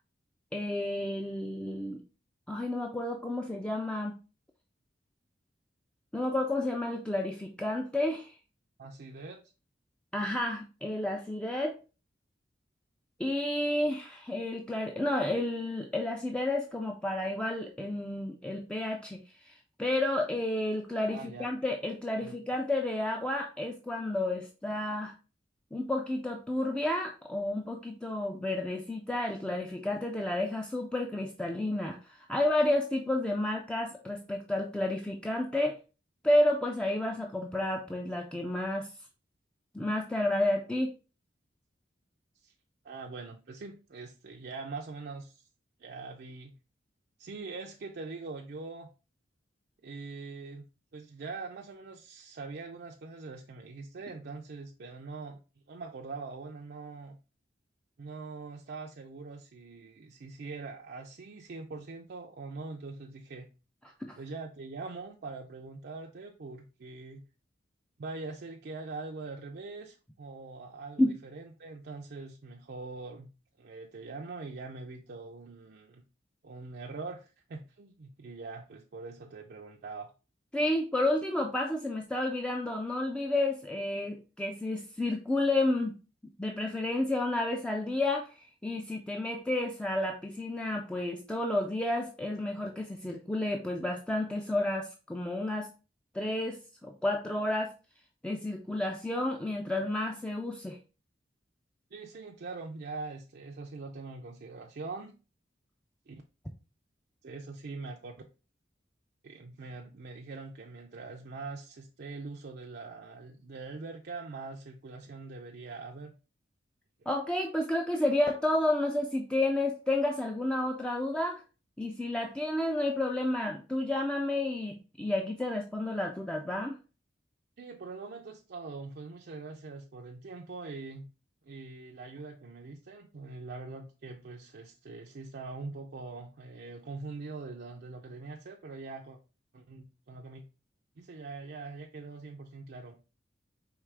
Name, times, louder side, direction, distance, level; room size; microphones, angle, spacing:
voice 1, 0.5-2.0 2.5-4.1 6.1-8.3 10.1-11.8 13.2-25.1 25.7-35.8 36.2-38.9 39.7-40.9 64.0-64.2 71.0-71.1 80.5-86.0 86.4-88.3 88.6-95.7 96.1-97.7 98.2-100.8 117.1-121.4 121.8-126.8, left 1 dB, 5° left, 0.4 m, -31 dB
voice 2, 8.8-9.4 21.1-21.5 22.1-22.4 42.4-42.5 42.8-45.5 45.8-46.5 47.2-48.9 49.8-50.6 50.9-55.4 55.7-57.2 58.0-63.5 64.2-67.2 68.0-73.3 73.6-76.0 76.4-80.1 101.9-105.1 106.1-106.2 107.2-108.2 109.2-116.1 127.6-131.1 131.4-139.2 139.5-140.4 141.0-142.9, right 3 dB, 60° right, 0.5 m, -43 dB
4.7 x 3.2 x 3.3 m
head